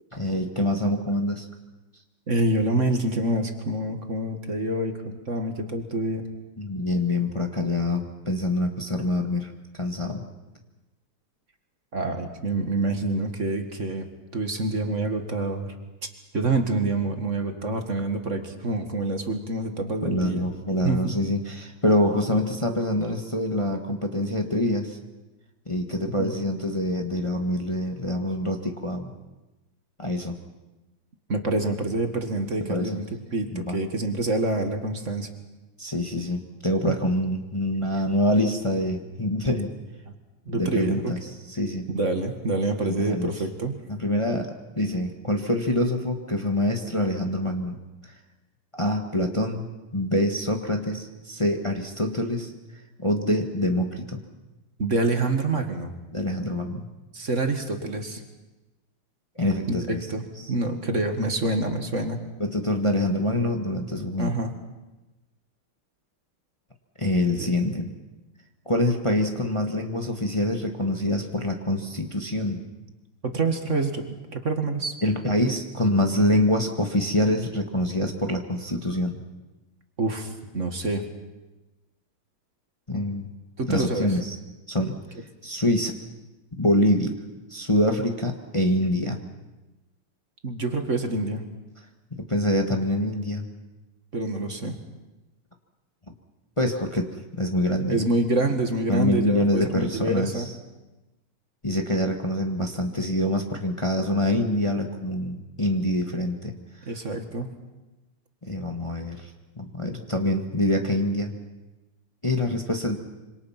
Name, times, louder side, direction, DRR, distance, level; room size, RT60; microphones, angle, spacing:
voice 1, 0.1-1.5 6.6-9.5 9.8-10.2 20.0-25.0 25.7-29.1 30.0-30.4 32.6-33.0 33.5-33.8 35.8-39.7 40.5-41.9 42.8-43.3 43.9-47.8 48.7-49.7 49.9-52.5 53.0-54.2 56.1-56.9 59.3-60.1 60.4-60.5 62.4-64.3 67.0-67.9 68.6-72.6 75.0-79.2 82.9-83.3 83.7-84.4 84.7-84.9 85.4-85.9 86.6-87.1 87.5-89.2 92.3-93.4 96.6-98.0 98.9-100.5 101.6-106.5 108.4-111.3 112.2-113.0, left 1 dB, 15° left, 3 dB, 1.4 m, -25 dB
voice 2, 2.3-5.0 5.3-6.2 11.9-14.0 14.3-15.7 16.3-20.5 20.8-21.2 26.2-26.3 31.3-33.0 33.3-35.3 36.9-37.1 40.5-41.0 41.9-43.8 54.8-55.9 57.1-58.2 59.7-60.2 60.5-62.2 64.2-64.5 67.4-67.5 73.2-74.9 80.0-81.1 83.6-84.2 90.4-91.4 94.1-94.8 97.9-100.5 106.9-107.5, right 2 dB, 35° right, 6 dB, 2.0 m, -26 dB
26.0 x 25.5 x 5.9 m, 1.1 s
omnidirectional pair, 2.4 m